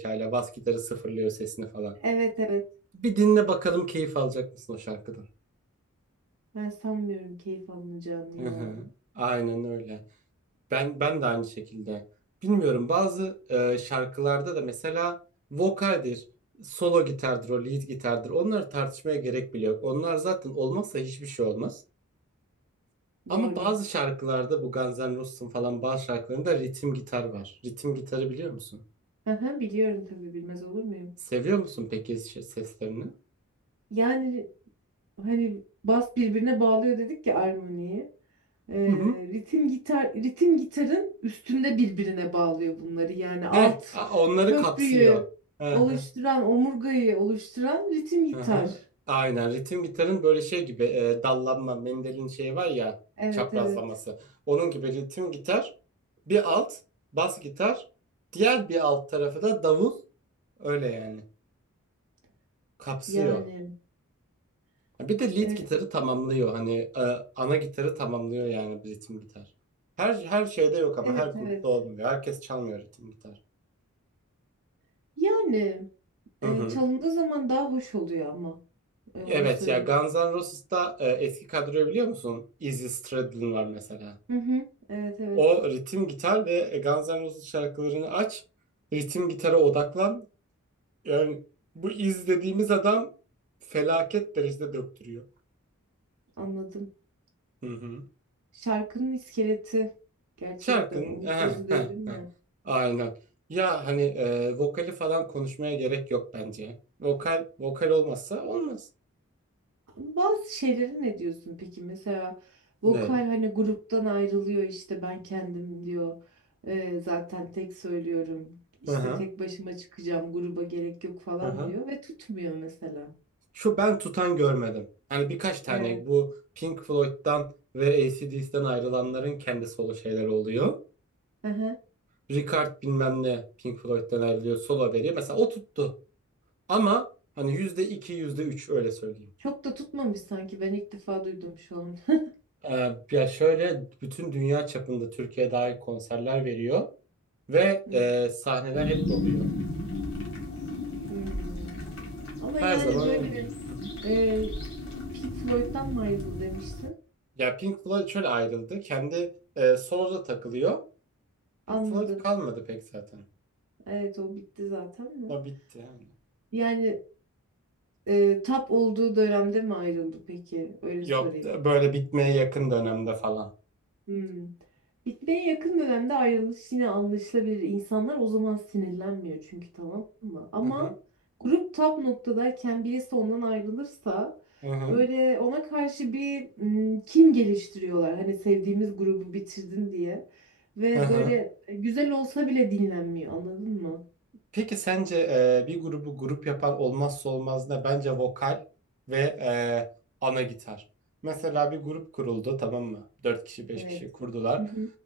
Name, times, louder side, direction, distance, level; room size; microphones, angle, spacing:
voice 1, 0.0-1.9 2.9-5.2 8.4-8.9 9.2-10.0 10.7-12.0 12.4-15.1 15.5-16.2 16.6-21.8 23.3-28.8 31.3-33.1 38.9-39.2 43.5-45.2 45.6-46.0 48.3-48.7 49.1-52.9 53.4-54.1 54.5-55.7 56.3-56.8 57.1-57.8 58.3-60.0 60.6-61.2 62.8-63.4 65.0-69.4 70.0-71.3 71.6-73.3 76.4-76.8 79.2-84.1 85.3-88.4 88.9-90.2 91.0-91.4 91.8-93.1 93.7-95.2 97.6-98.0 100.6-102.2 102.7-103.1 103.5-106.7 107.0-108.8 112.9-113.1 118.9-119.2 121.4-121.7 123.6-124.8 125.1-126.3 126.6-127.5 127.7-130.8 132.3-135.9 136.7-137.1 137.4-139.3 142.6-146.9 147.5-149.4 152.6-153.9 157.4-159.3 159.6-160.8 161.7-163.2 165.3-166.0 171.0-173.5 180.6-180.9 184.6-185.0 190.9-191.3 194.5-198.6 199.1-199.8 200.2-200.8 201.2-204.6, right 4 dB, 35° right, 0.4 m, -27 dB
voice 2, 2.0-2.6 6.5-8.8 23.3-23.7 29.3-31.1 33.9-34.4 35.2-38.1 38.7-43.9 44.5-45.2 45.7-48.8 53.2-53.8 63.1-63.7 65.4-65.6 71.0-71.6 75.2-75.9 76.4-78.6 79.1-79.9 84.3-85.4 96.4-96.9 98.5-99.9 100.4-102.3 110.0-112.4 112.8-116.2 116.7-118.6 118.8-123.1 125.7-126.0 131.4-131.8 139.4-140.8 141.1-142.3 147.9-148.0 151.1-151.7 152.4-153.5 154.0-154.5 155.1-156.9 161.7-162.2 163.9-165.3 166.5-167.0 168.1-171.4 174.1-174.5 175.1-180.9 181.4-184.3 184.9-190.2 190.8-194.0 203.7-204.0 204.6-204.9, right 2 dB, 90° right, 0.6 m, -28 dB
sound 1, 148.7-156.9, left 2 dB, 60° left, 1.1 m, -33 dB
3.4 x 2.2 x 2.5 m
head